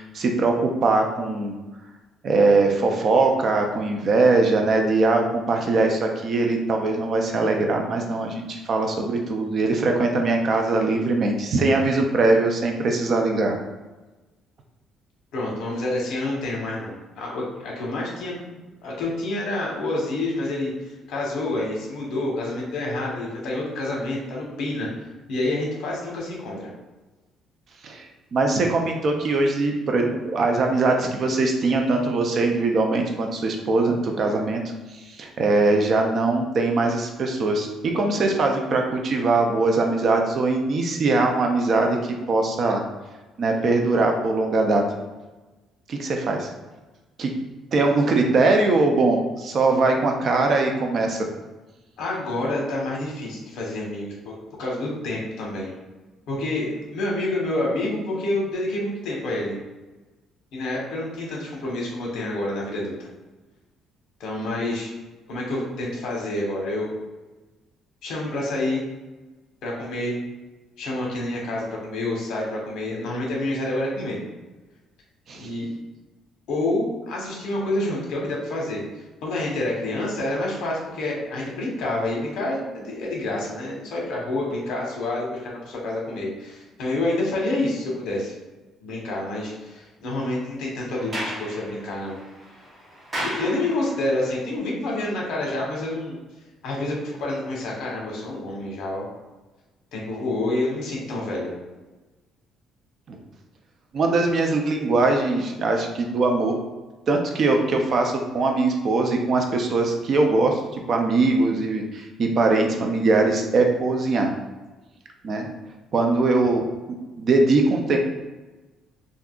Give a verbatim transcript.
se preocupar com é, fofoca, com inveja, né? De ah, compartilhar isso aqui, ele talvez não vai se alegrar, mas não, a gente fala sobre tudo. E ele frequenta a minha casa livremente, sem aviso prévio, sem precisar ligar. Pronto, vamos dizer assim, eu não tenho mais não. A, a que eu mais tinha, a que eu tinha era o Osias, mas ele casou, aí se mudou, o casamento deu errado, ele tá em outro casamento, tá no Pina. E aí a gente quase nunca se encontra. Mas você comentou que hoje as amizades que vocês tinham, tanto você individualmente quanto sua esposa no seu casamento, é, já não tem mais essas pessoas. E como vocês fazem para cultivar boas amizades ou iniciar uma amizade que possa, né, perdurar por longa data? O que, que você faz? Que tem algum critério ou, bom, só vai com a cara e começa? Agora tá mais difícil de fazer amigos, por, por causa do tempo também. Porque meu amigo é meu amigo porque eu dediquei muito tempo a ele. E na época eu não tinha tantos compromissos como eu tenho agora na vida adulta. Então, mas como é que eu tento fazer agora? Eu chamo pra sair, pra comer, chamo aqui na minha casa pra comer, ou saio pra comer. Normalmente a minha saída agora é comer. E, ou assistir uma coisa junto, que é o que dá pra fazer. Quando a gente era criança, era mais fácil, porque a gente brincava, e brincar é de, é de graça, né? Só ir pra rua, brincar, suar, depois ficar na sua casa comer. Então eu ainda faria isso, se eu pudesse brincar, mas normalmente não tem tanto adulto disposto a brincar, não. Eu nem me considero assim, eu tenho vinte e nove anos na cara já, mas eu, às vezes eu fico parando pra pensar, caramba, eu sou um homem já, ó. O tempo voou e eu não me sinto tão velho. Uma das minhas linguagens, acho que do amor, tanto que eu, que eu faço com a minha esposa e com as pessoas que eu gosto, tipo amigos e, e parentes, familiares, é cozinhar, né? Quando eu dedico um tempo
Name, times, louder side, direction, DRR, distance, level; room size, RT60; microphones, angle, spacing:
voice 1, 0.0-1.6 2.2-13.6 27.8-28.1 28.3-34.6 34.9-37.7 37.9-42.0 42.3-42.8 43.4-44.8 45.9-46.5 47.2-47.3 47.7-51.3 75.3-75.5 103.1-103.2 103.9-106.6 107.1-114.3 115.2-115.5 115.9-116.7 117.2-118.0, right 3 dB, 40° right, 3 dB, 0.4 m, -21 dB
voice 2, 15.3-18.4 18.8-24.9 25.3-26.7 52.0-55.7 56.3-59.6 60.5-62.9 64.2-64.9 65.3-67.0 68.0-68.8 69.6-70.2 70.8-74.2 75.3-75.7 76.5-78.8 79.2-88.3 88.8-92.2 93.2-96.2 96.6-99.1 99.9-101.5, left 2 dB, 75° left, -2 dB, 1.0 m, -28 dB
Sliding door, 90.9-94.2, right 1 dB, 20° right, 0.8 m, -34 dB
3.6 x 2.6 x 2.3 m, 1.2 s
cardioid pair, 160°, 0 cm